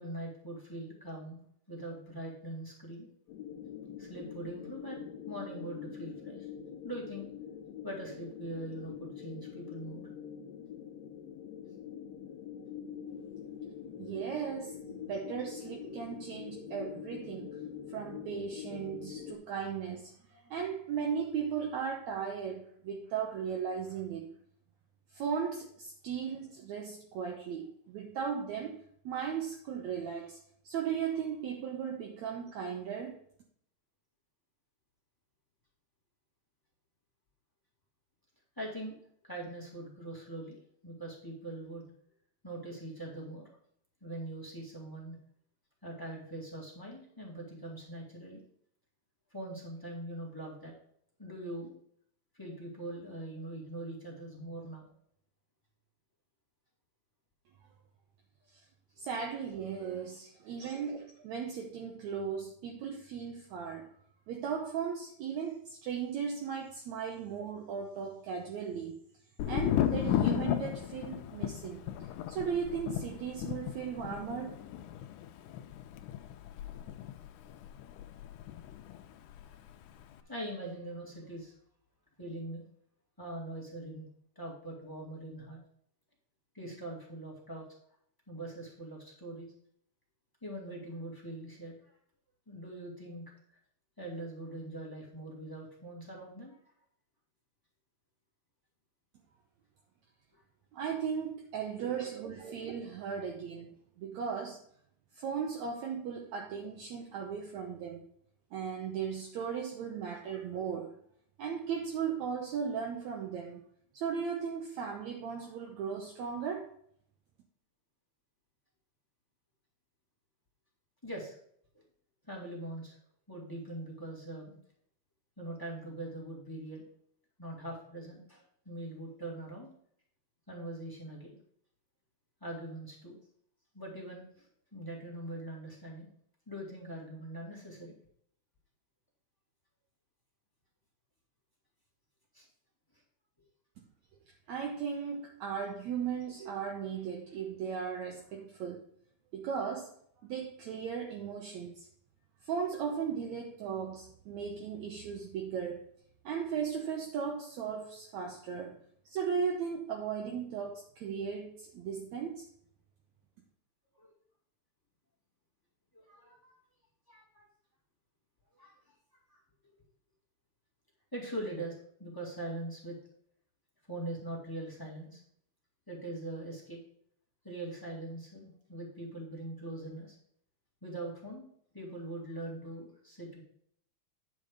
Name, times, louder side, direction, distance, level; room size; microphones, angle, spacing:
voice 1, 0.0-1.4 1.7-3.1 4.0-6.5 6.8-7.3 7.8-10.1 38.6-39.0 39.2-41.9 42.4-43.5 44.0-45.2 45.8-48.4 49.3-50.7 51.2-51.7 52.3-54.9 80.2-81.5 82.2-82.6 83.2-84.1 84.4-85.6 86.5-87.7 88.3-89.5 90.4-91.8 92.5-93.2 94.0-96.6 121.0-121.4 121.7-121.8 122.2-123.0 123.3-124.6 125.4-126.9 127.4-129.7 130.5-131.4 132.4-133.2 133.7-136.1 136.5-138.0 142.3-142.5 164.0-164.1 165.9-166.6 167.1-167.5 168.5-168.8 169.3-169.4 171.1-173.0 173.9-175.2 175.9-176.8 177.4-180.2 180.8-181.5 181.7-183.4, right 1 dB, 10° left, 1.7 m, -42 dB
sound 1, 3.3-19.4, left 8 dB, 65° left, 1.9 m, -45 dB
voice 2, 14.0-17.6 17.9-24.3 25.1-28.8 29.1-30.4 30.6-33.2 58.5-58.6 59.0-63.9 64.3-68.9 69.5-71.8 72.3-74.6 100.7-103.7 104.0-104.6 105.1-108.1 108.5-111.0 111.4-113.6 113.9-116.7 144.5-148.9 149.3-149.9 150.2-151.9 152.4-155.9 156.3-158.8 159.1-162.5, right 7 dB, 70° right, 2.1 m, -37 dB
Thunder, 69.4-79.0 79.3-80.0, left 12 dB, 85° left, 2.2 m, -35 dB
9.4 x 5.1 x 5.0 m
omnidirectional pair, 3.6 m